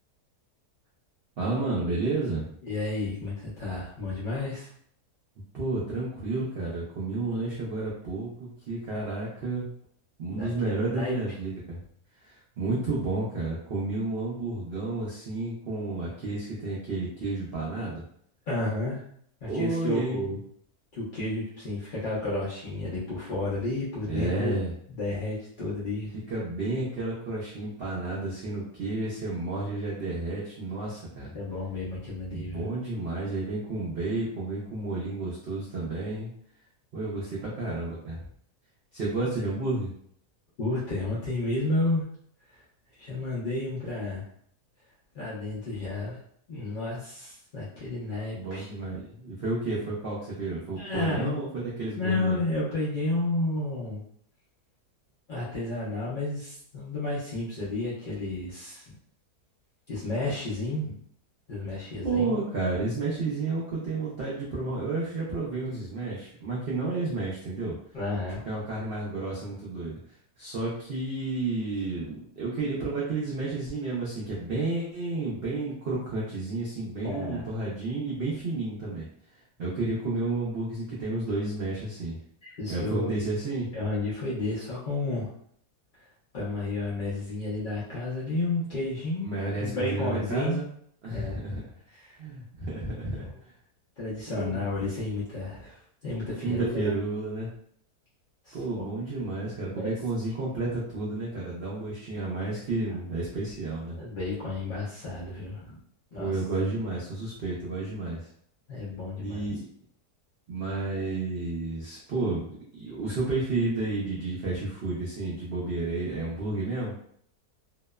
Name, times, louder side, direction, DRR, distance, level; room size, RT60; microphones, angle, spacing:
voice 1, 1.4-2.5 5.5-9.7 10.2-11.8 12.2-18.0 19.4-20.2 24.1-24.7 26.3-31.3 32.3-36.3 36.9-38.2 38.9-39.9 48.3-52.4 61.7-61.8 62.0-67.7 68.5-70.0 70.4-79.0 79.6-82.2 82.7-83.7 89.2-90.7 91.0-91.6 92.2-93.3 94.3-94.6 96.4-97.5 98.5-104.0 106.2-108.3 109.2-109.6 110.5-116.9, right 2 dB, 75° right, -6 dB, 0.5 m, -31 dB
voice 2, 2.6-4.7 10.3-11.2 18.5-19.0 19.4-20.4 20.9-24.6 25.0-26.1 31.3-32.7 40.6-42.0 42.5-42.6 43.0-44.2 45.1-46.2 46.5-48.7 50.8-51.4 52.0-54.0 55.3-58.9 59.9-61.0 61.5-62.4 67.9-68.4 77.0-77.4 82.4-83.1 83.7-85.3 86.3-89.3 89.6-90.6 91.1-91.4 91.9-92.2 94.0-95.8 96.0-96.9 98.4-98.6 99.2-99.3 99.8-99.9 102.9-103.0 104.0-105.8 106.1-106.3 108.7-109.5, left 2 dB, 80° left, -8 dB, 0.4 m, -31 dB
2.8 x 2.0 x 2.2 m, 0.65 s
omnidirectional pair, 1.7 m